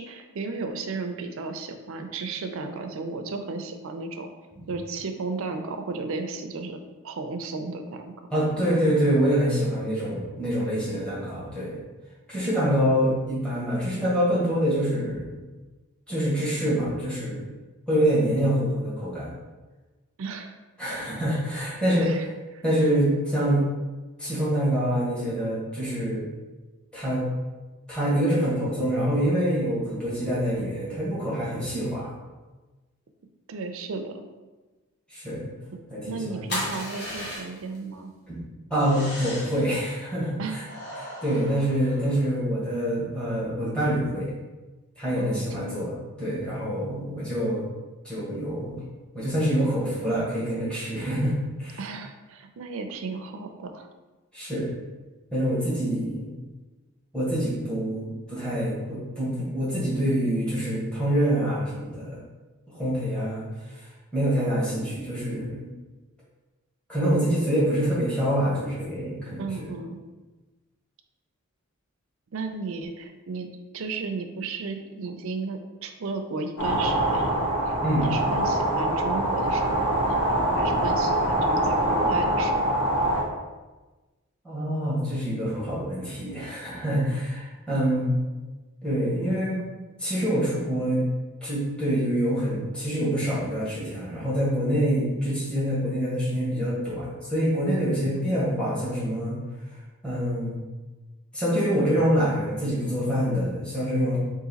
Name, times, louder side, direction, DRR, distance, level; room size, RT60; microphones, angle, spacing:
voice 1, 0.0-4.3 4.7-8.1 20.2-20.6 21.9-22.3 22.5-22.6 33.5-34.3 36.0-38.1 40.4-40.6 45.2-45.9 51.8-53.9 69.4-70.0 72.3-73.5 73.7-83.1 98.1-98.2, right 3 dB, 60° right, 6 dB, 0.4 m, -34 dB
voice 2, 8.3-11.8 12.3-15.3 16.1-17.4 17.9-19.3 20.8-22.1 22.6-23.7 24.2-26.2 26.9-27.3 27.9-32.1 35.1-35.5 35.9-36.4 38.3-38.4 38.7-40.6 41.0-44.3 45.0-47.7 48.0-48.8 49.1-51.3 51.6-51.8 54.3-54.7 55.3-56.3 57.1-62.2 62.7-63.5 64.1-65.7 66.9-69.7 77.8-78.1 84.4-88.1 88.8-89.6 90.0-91.0 91.4-99.4 100.0-100.6 101.3-104.2, equal, 5° left, -9 dB, 1.2 m, -26 dB
sound 1, 36.5-37.8 38.8-39.7 40.6-42.3, left 1 dB, 45° left, 1.0 m, -36 dB
sound 2, 76.6-83.2, right 1 dB, 90° left, 1.3 m, -24 dB
3.9 x 2.6 x 3.9 m, 1.2 s
head